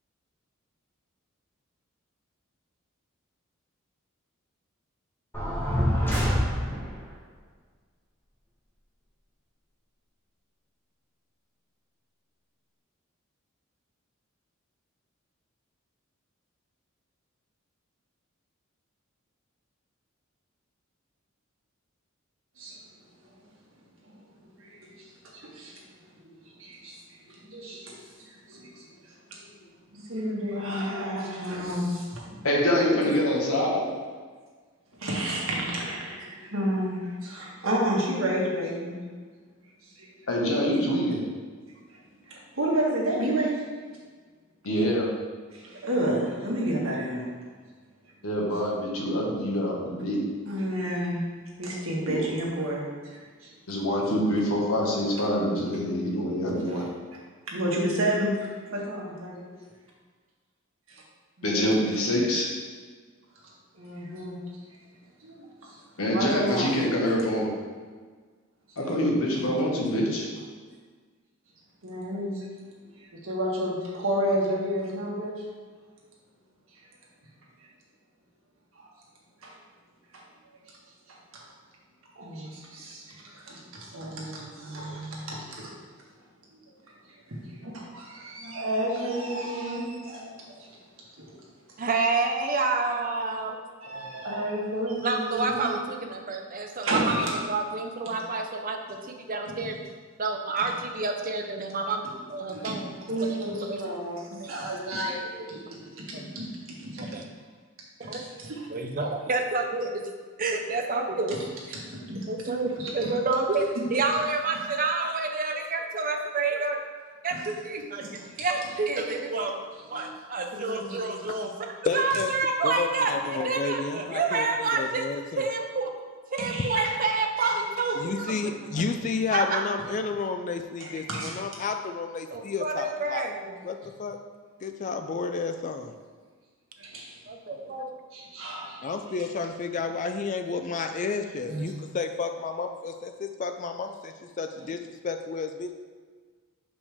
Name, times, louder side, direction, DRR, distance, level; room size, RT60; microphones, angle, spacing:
sound 1, 5.3-7.0, equal, 10° left, 1.5 m, -25 dB
voice 1, 26.6-26.9 27.5-27.9 28.5-28.6 29.3-29.4 29.9-32.3 35.0-38.9 42.6-43.5 45.7-47.3 50.4-51.2 51.6-52.8 56.7-56.9 57.5-59.3 61.4-61.7 63.8-64.4 65.2-65.3 66.1-66.7 69.3-69.5 71.8-72.4 73.2-75.3 79.4-79.5 82.2-83.0 83.5-85.7 87.6-90.3 93.8-95.6 96.8-97.3 99.4-99.7 102.5-102.8 103.1-104.2 104.5-105.8 106.1-107.1 108.1-108.2 108.5-108.6 111.3-111.4 111.9-112.2 113.0-113.1 117.3-117.4 119.9-120.1 120.5-121.0 126.4-126.7 127.4-127.5 127.8-128.3 130.8-131.3 136.8-137.1 138.1-138.9 141.5-141.6, right 1 dB, 70° right, -3 dB, 1.6 m, -30 dB
voice 2, 32.4-33.8 40.3-41.2 44.6-45.1 48.2-50.2 52.1-52.2 53.7-56.8 61.4-62.5 66.0-67.5 68.8-70.3, equal, 80° left, -2 dB, 1.5 m, -25 dB
voice 3, 91.8-93.6 93.9-94.4 95.0-99.8 100.2-102.9 103.3-103.4 103.7-103.8 104.4-104.5 107.0-107.2 108.0-108.2 108.7-110.0 110.4-111.4 111.7-111.8 112.3-113.6 113.9-116.8 117.2-119.5 119.9-125.1 125.4-125.9 126.3-128.3 129.3-129.6 132.3-133.6 137.3-137.9, right 3 dB, 40° right, 3 dB, 0.7 m, -29 dB
voice 4, 121.8-122.3 122.6-125.5 126.6-127.0 128.0-133.3 133.6-134.2 134.6-135.9 138.8-145.7, left 4 dB, 35° left, 7 dB, 0.4 m, -31 dB
6.6 x 5.1 x 3.5 m, 1.5 s
head